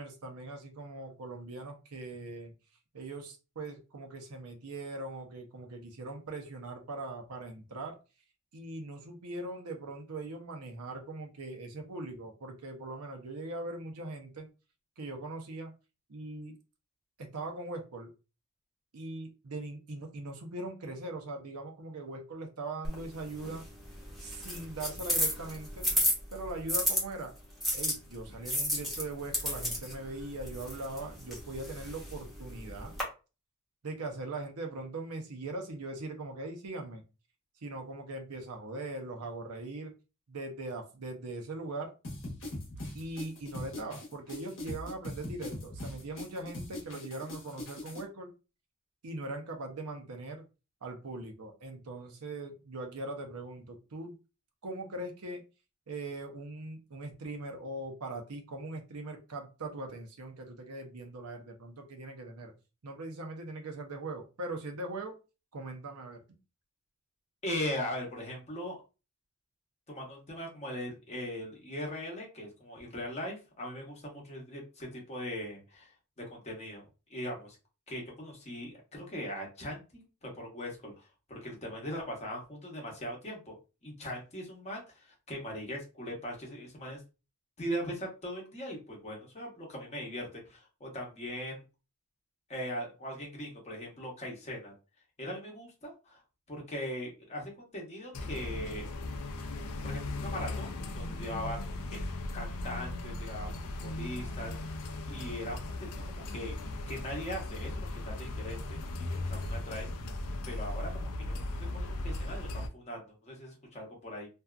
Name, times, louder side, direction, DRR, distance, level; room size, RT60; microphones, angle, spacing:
voice 1, 0.0-2.5 2.9-8.0 8.5-14.5 15.0-15.7 16.1-16.5 17.2-18.1 18.9-23.6 24.2-25.9 26.3-27.3 27.7-32.9 33.8-37.0 37.6-39.9 40.3-41.9 42.9-48.3 49.0-50.4 50.8-54.2 54.6-55.4 55.9-62.5 62.8-65.2 65.5-66.2, right 2 dB, 75° right, 4 dB, 0.7 m, -40 dB
sound 1, 22.8-27.0 27.6-33.0, equal, ahead, 0.9 m, -33 dB
sound 2, 42.0-48.0, left 1 dB, 60° left, 0.9 m, -41 dB
voice 2, 67.4-68.8 69.9-75.9 76.2-77.6 77.9-80.9 81.3-83.5 83.8-87.0 87.6-91.6 92.5-94.7 95.2-96.2 96.5-98.9 99.8-104.5 105.1-106.6 106.9-109.9 110.5-114.3, equal, 30° left, -1 dB, 0.9 m, -40 dB
sound 3, 98.1-112.7, left 2 dB, 80° left, 0.4 m, -37 dB
2.6 x 2.3 x 2.3 m, 0.31 s
head